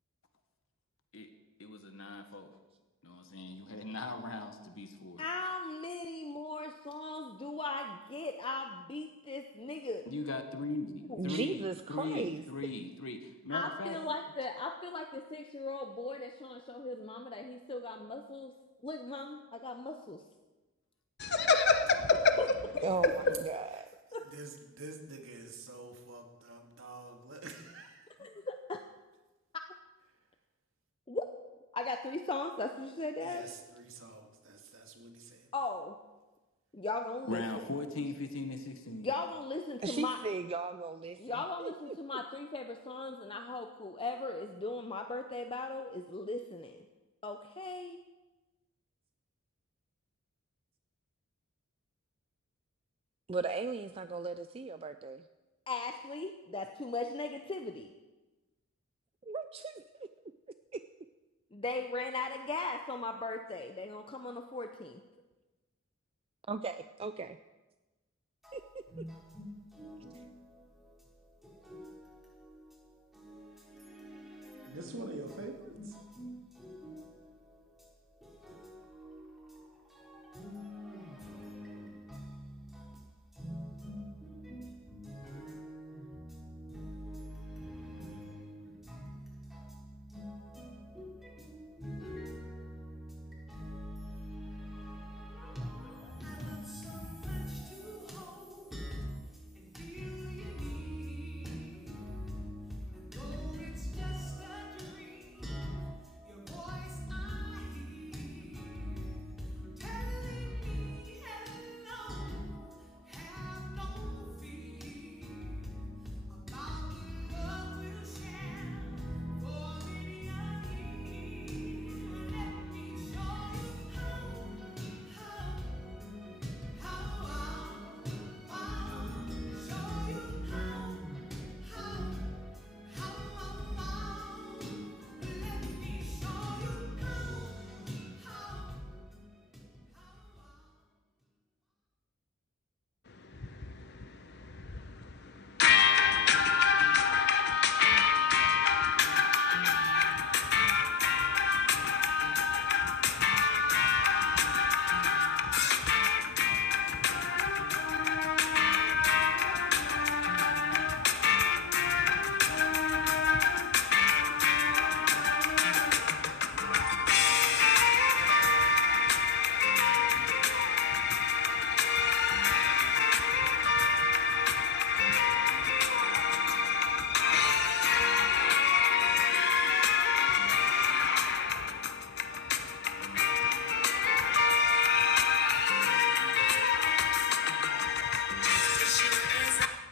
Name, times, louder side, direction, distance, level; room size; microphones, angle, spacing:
voice 1, 1.6-2.5 3.0-5.2 10.1-14.0 37.3-39.1, left 2 dB, 75° left, 1.5 m, -39 dB
voice 2, 5.2-10.1 11.1-11.2 13.5-18.5 18.8-20.2 22.4-22.5 24.1-24.2 28.2-28.8 31.1-31.2 31.7-33.6 35.5-36.0 36.7-37.6 39.0-40.2 41.2-46.8 47.2-48.0 55.7-57.9 61.5-65.0, left 3 dB, 25° left, 0.7 m, -38 dB
voice 3, 11.2-12.4 22.8-23.9 39.8-42.2 53.3-55.3 59.2-60.1 60.7-60.8 66.5-67.4, right 3 dB, 25° right, 0.4 m, -37 dB
voice 4, 21.2-22.4 143.1-189.7, left 7 dB, 55° left, 1.0 m, -27 dB
voice 5, 24.2-28.1 33.2-35.4 74.7-75.8, right 2 dB, 70° right, 2.1 m, -46 dB
voice 6, 68.9-75.4 75.7-83.1 83.3-140.7, equal, ahead, 4.8 m, -42 dB
18.5 x 14.5 x 4.6 m
head